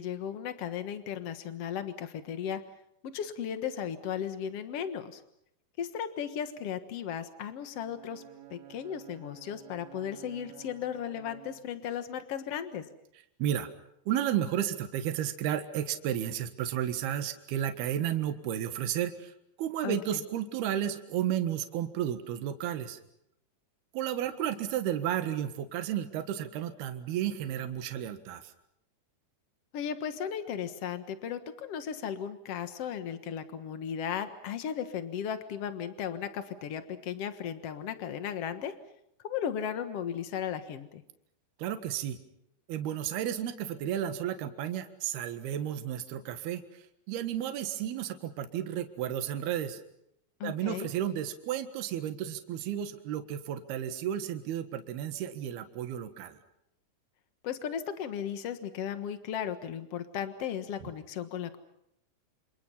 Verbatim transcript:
Llegó una cadena internacional a mi cafetería. Muchos clientes habituales vienen menos. ¿Qué estrategias creativas han usado otros pequeños negocios para poder seguir siendo relevantes frente a las marcas grandes? Mira, una de las mejores estrategias es crear experiencias personalizadas que la cadena no puede ofrecer, como Ok, eventos culturales o menús con productos locales. Colaborar con artistas del barrio y enfocarse en el trato cercano también genera mucha lealtad. oye, pues suena interesante, pero ¿tú conoces algún caso en el que la comunidad haya defendido activamente a una cafetería pequeña frente a una cadena grande? ¿Cómo lograron movilizar a la gente? Claro que sí. En Buenos Aires, una cafetería lanzó la campaña Salvemos nuestro café y animó a vecinos a compartir recuerdos en redes. Ok. También ofrecieron descuentos y eventos exclusivos, lo que fortaleció el sentido de pertenencia y el apoyo local. Pues con esto que me dices me queda muy claro que lo importante es la conexión con la comunidad.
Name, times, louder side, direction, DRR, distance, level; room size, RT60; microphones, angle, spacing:
voice 1, 0.0-2.6 3.0-5.2 5.8-8.2 8.5-12.8 19.8-20.2 29.7-38.7 39.2-41.0 50.4-50.9 57.4-61.6, left 8 dB, 75° left, 9 dB, 1.4 m, -36 dB
Bowed string instrument, 7.7-12.0, right 13 dB, 85° right, 4.7 m, -52 dB
voice 2, 14.1-19.3 19.6-23.0 23.9-28.5 41.6-42.2 42.7-49.8 50.4-56.4, right 10 dB, 70° right, 8 dB, 3.3 m, -32 dB
28.0 x 27.0 x 5.6 m, 0.77 s
omnidirectional pair, 5.1 m